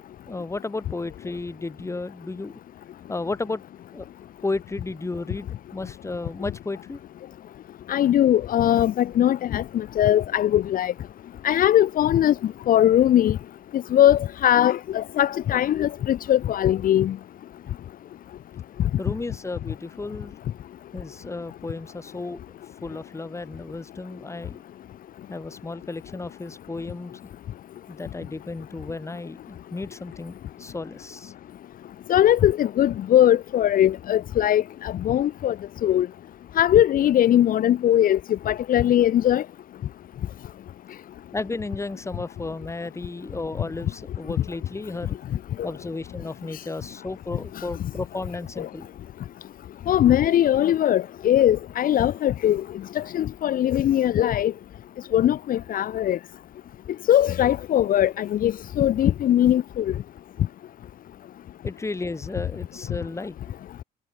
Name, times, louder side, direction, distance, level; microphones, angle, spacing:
voice 1, 0.3-2.5 3.1-3.6 3.9-4.1 4.4-7.0 19.0-20.4 20.9-22.4 22.8-24.6 25.3-27.2 27.9-31.3 41.3-45.2 45.6-48.9 61.6-63.4, left 3 dB, 15° left, 6.1 m, -33 dB
voice 2, 7.9-10.9 11.4-12.3 12.7-13.4 13.7-17.2 32.1-35.5 35.8-36.1 36.6-38.2 38.4-39.4 47.6-47.7 48.6-48.7 49.9-52.6 52.9-54.5 55.1-56.2 57.1-59.9, left 11 dB, 55° left, 1.4 m, -20 dB
cardioid pair, 110°, 17 cm